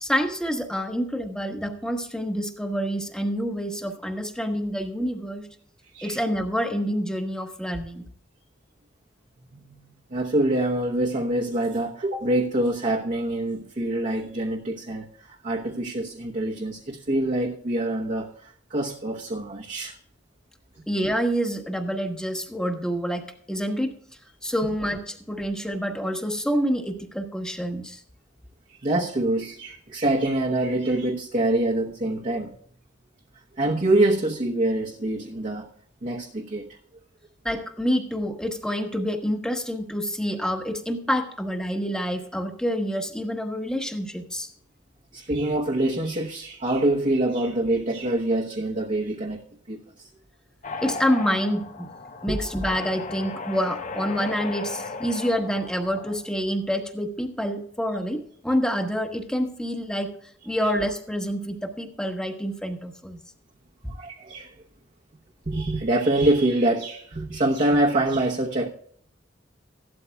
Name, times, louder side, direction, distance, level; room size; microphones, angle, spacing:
voice 1, 0.0-5.5 6.0-8.1 20.9-23.9 24.4-28.0 37.4-44.5 50.8-51.9 52.2-60.1 60.4-63.2 63.8-63.9, equal, 5° left, 1.3 m, -27 dB
voice 2, 10.1-20.0 28.7-32.5 33.6-35.7 36.0-36.8 45.1-49.4 49.7-50.1 52.3-52.4 63.9-64.5 65.5-68.7, right 1 dB, 45° right, 1.0 m, -25 dB
sound 1, 50.6-56.2, left 3 dB, 40° left, 0.8 m, -36 dB
16.0 x 12.5 x 2.3 m
head